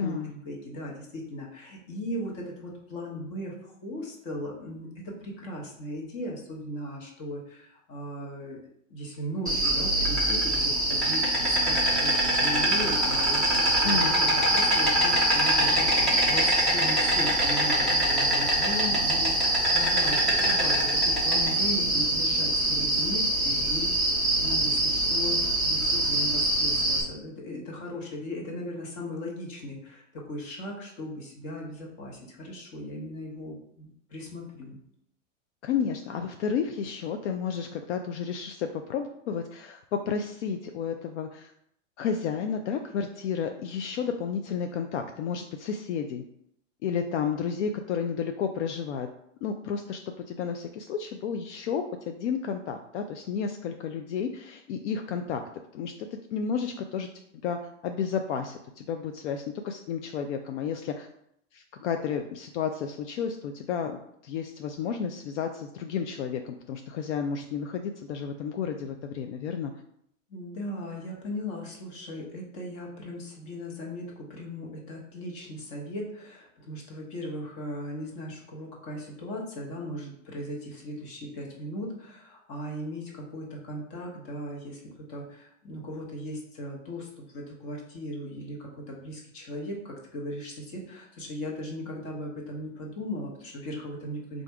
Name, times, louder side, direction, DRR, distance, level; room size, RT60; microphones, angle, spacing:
voice 1, 0.0-8.6 8.9-24.1 24.4-34.8 70.3-94.4, left 1 dB, 35° left, -1 dB, 1.2 m, -38 dB
Insect, 9.5-27.0, right 1 dB, ahead, 0.3 m, -24 dB
voice 2, 13.8-14.4 35.6-41.5 42.0-46.2 46.8-49.1 49.4-55.4 55.7-57.1 57.4-57.6 57.8-61.1 61.5-69.7, left 6 dB, 65° left, 5 dB, 0.5 m, -32 dB
3.6 x 2.6 x 4.5 m, 0.72 s
supercardioid pair, 145°, 39 cm